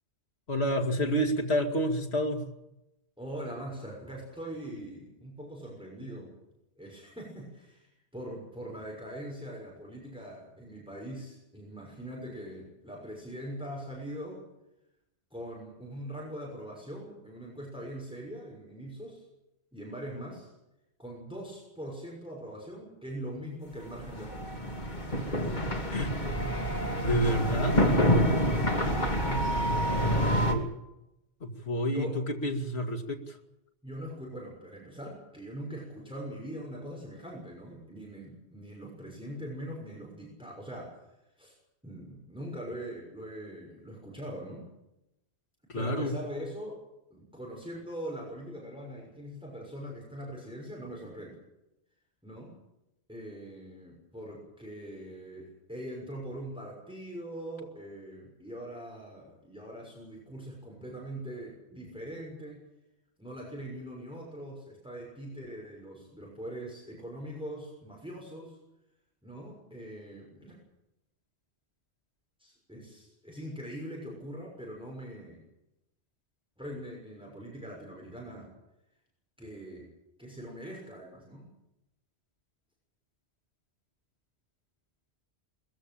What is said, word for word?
Hola José Luis, ¿qué tal? ¿Cómo has estado? Hola Max, acá estoy un poco sorprendido eh, por, por la decadencia de la política en mi país. Imagínate que la presidenta ha salido con un rango de aprobación en una encuesta bien seria en, en Ipsos y en varias más, con dos por ciento de aprobación, que es lo mismo que el margen de error. ¿De verdad? Oye, ¿y tú qué Yo, piensas al respecto? yo no escucho, bueno, para empezar, que yo nunca he escuchado en mi vida una cosa semejante, ¿no? Ni en, ni en los presidentes menos, ni en los dictados. O sea, Mm, nunca lo he, lo he, lo he escuchado, ¿no? Pero a Claro. pesar de eso, conociendo la política peruana y quién es esta persona que está en la presidencia, no me sorprende, ¿no? Eh, porque ella entró por un partido eh, y ahora, y ahora su discurso es completamente diferente. No la quieren ni uno ni otros, está de títere de los, de los poderes económicos mafiosos, ¿no? Eh, es, es increíble que ocurra, pero no me prende en la política latinoamericana que, que se lo merezca además, ¿no?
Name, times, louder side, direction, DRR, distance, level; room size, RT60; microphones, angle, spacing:
voice 1, 0.5-2.4 25.9-26.1 27.0-27.8 30.5-30.7 31.4-33.4 45.7-46.2, equal, 75° left, 3 dB, 2.5 m, -29 dB
voice 2, 3.2-6.3 6.8-14.4 15.3-19.2 19.7-20.5 21.0-24.5 28.2-29.3 30.0-30.6 31.9-32.2 33.8-41.1 41.4-41.6 41.8-44.7 45.7-46.8 47.1-51.4 52.2-52.6 53.1-62.6 63.2-68.6 69.2-70.6 72.4-75.4 76.6-78.5 79.4-79.9 80.2-81.5, right 1 dB, 5° right, -2 dB, 6.3 m, -42 dB
sound 1, 23.8-30.5, equal, 45° left, 2.8 m, -27 dB
22.0 x 15.5 x 9.0 m, 0.89 s
omnidirectional pair, 1.1 m